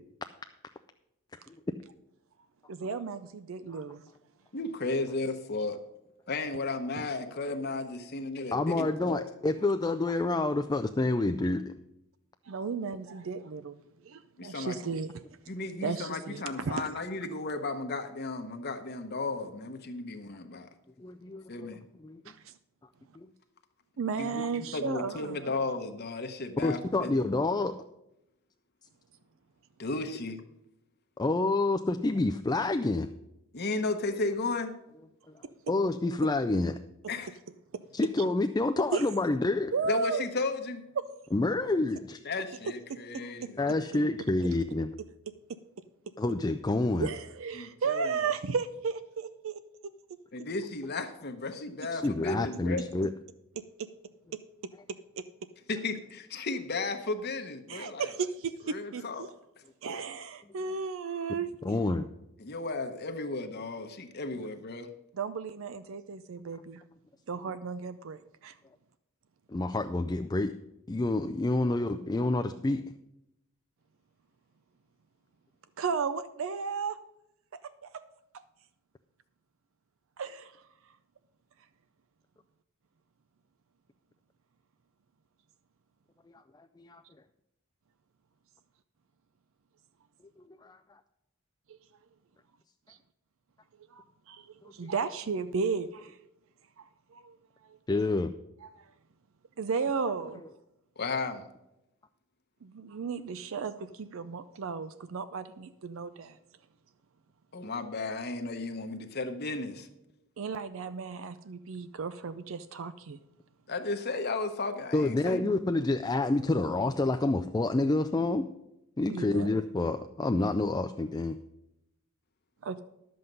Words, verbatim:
Zell mad because he dick little. You crazy as fuck. I ain't what I'm mad, cause man, I just seen a nigga I'm already dick. doing. If it was the other way around, I would have felt the same way, dude. No, we mad because he dick little. You sound like you need. You sound like you trying to find. Now you need to go worry about my goddamn, my goddamn dog, man. What you need to be worrying about? Feel me? Man, you fucking with two of my dogs, dog. This shit bad. Oh, she talk to your dog? Dude, she. Oh, so she be flagging. You ain't know Tay Tay going? Oh, she flagging. She told me she don't talk to nobody, dude. That what she told you? Merge. That shit crazy. That shit crazy. O J going. And then she laughing, bro. She bad she for laughing business, bro. she, she bad for business, bro. Like, real talk. Going. Your ass everywhere, dog. She everywhere, bro. Don't believe nothing Tay Tay say, baby. Your heart gonna get break. My heart gonna get break. You don't, you don't know your, you don't know how to speak. Cuz, what the hell? That shit big. Yeah. Zayo. Wow. You need to shut up and keep your mouth closed, because nobody needs to know that. Oh, my bad. I ain't know you want me to tell the business. Ain't like that man asked me to be your girlfriend. We just talking. I just said y'all was talking. So then you was finna just add me to the roster like I'm a fuck nigga or something? You crazy as fuck. I'm not no Austin gang. Okay.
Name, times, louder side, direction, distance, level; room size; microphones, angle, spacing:
voice 1, 2.7-4.0 12.5-13.8 14.0-15.1 15.8-16.9 22.3-22.5 24.0-25.5 35.4-35.5 38.9-39.1 39.7-40.3 41.0-41.1 42.9-43.3 47.0-49.9 53.8-53.9 54.3-54.4 55.2-55.3 57.7-59.3 59.8-61.5 65.1-66.8 67.3-68.6 75.8-77.0 77.6-78.0 78.3-78.4 80.2-80.6 91.7-91.8 92.9-93.0 93.9-96.2 96.8-97.4 97.6-97.8 98.6-98.9 99.6-100.4 102.6-106.4 110.4-113.2 119.1-119.5 122.6-122.8, right 5 dB, 65° right, 0.5 m, -34 dB
voice 2, 4.5-5.8 6.3-9.2 14.4-14.9 15.5-20.7 21.5-21.8 24.2-27.2 29.8-30.4 33.5-34.7 37.1-37.4 39.9-40.8 42.2-43.7 47.5-48.2 50.3-52.8 55.7-58.1 58.7-59.3 62.4-64.9 101.0-101.5 107.5-109.9 113.7-115.5, left 3 dB, 50° left, 0.9 m, -34 dB
voice 3, 8.5-11.7 21.0-21.5 22.0-22.2 23.2-23.3 26.6-27.8 31.2-33.1 35.7-36.7 37.9-39.7 41.3-42.2 43.6-44.9 46.2-47.1 51.9-53.1 61.6-62.1 66.5-66.6 69.5-70.5 70.9-72.8 86.8-87.0 90.6-90.8 97.9-98.3 114.9-118.5 119.0-121.4, left 2 dB, 20° left, 0.4 m, -28 dB
11.0 x 7.8 x 5.3 m
head